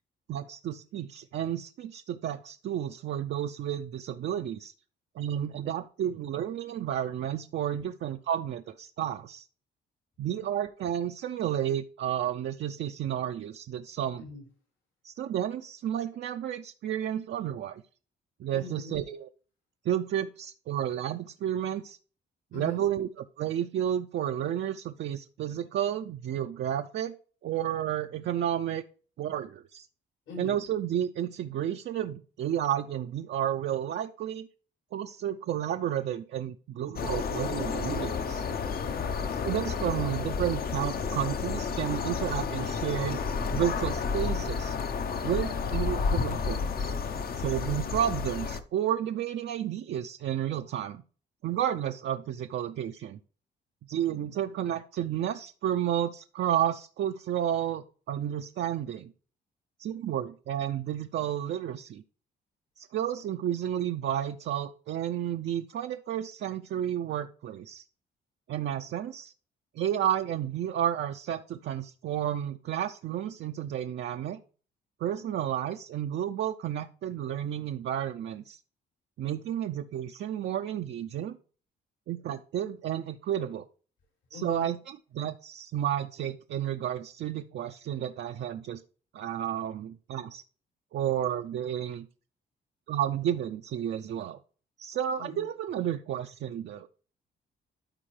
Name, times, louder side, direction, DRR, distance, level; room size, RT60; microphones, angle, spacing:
voice 1, 0.3-4.7 5.2-9.4 10.2-14.2 15.0-17.8 18.4-19.3 19.8-22.0 22.5-27.1 27.4-28.8 29.2-29.9 30.4-34.5 34.9-38.4 39.4-43.2 43.5-44.8 45.2-47.0 47.4-51.0 51.4-53.2 53.9-59.1 59.8-62.0 62.8-67.8 68.5-69.3 69.8-74.4 75.0-78.6 79.2-81.4 82.1-83.6 84.3-88.8 89.1-90.4 90.9-92.1 92.9-94.4 94.8-96.9, right 10 dB, 65° right, 6 dB, 0.6 m, -31 dB
voice 2, 18.5-19.0 22.5-22.8 30.3-30.5 38.8-39.2 47.6-47.9 84.3-84.7 95.2-95.4, left 4 dB, 80° left, -1 dB, 4.6 m, -43 dB
sound 1, 37.0-48.6, left 5 dB, 50° left, 0.8 m, -31 dB
13.0 x 4.5 x 3.3 m, 0.40 s
cardioid pair, 90°, 20 cm